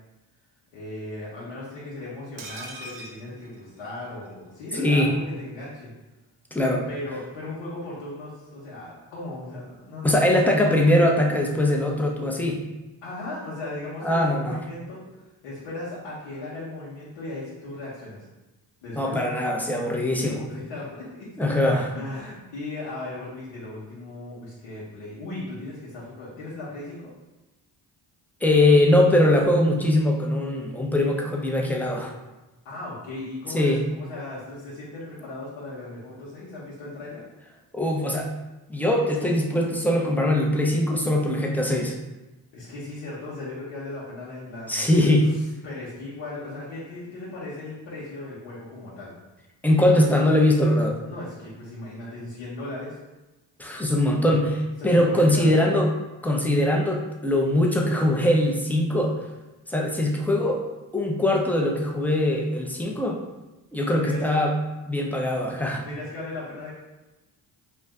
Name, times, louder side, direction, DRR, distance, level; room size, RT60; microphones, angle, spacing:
voice 1, 0.7-5.9 6.9-10.5 13.0-15.0 15.4-18.3 18.8-19.2 20.2-21.7 21.9-27.1 32.6-37.2 42.5-49.2 51.0-53.0 54.8-55.8 64.0-64.4 65.8-66.7, left 2 dB, 85° left, -8 dB, 0.8 m, -37 dB
sound 1, 2.4-4.3 4.6-4.7 5.0-5.1, right 2 dB, 45° right, 0.6 m, -41 dB
voice 2, 4.7-5.2 6.5-6.9 10.0-12.6 14.0-14.6 19.0-20.5 21.4-21.9 28.4-32.1 33.5-33.8 37.7-38.3 38.7-42.0 44.7-45.3 49.6-51.0 53.6-55.9 56.2-59.2 59.7-60.6 60.9-63.2 63.7-64.5 64.9-65.9, left 1 dB, 5° left, 0 dB, 0.5 m, -21 dB
2.5 x 2.2 x 3.3 m, 1.1 s
supercardioid pair, 50°, 48 cm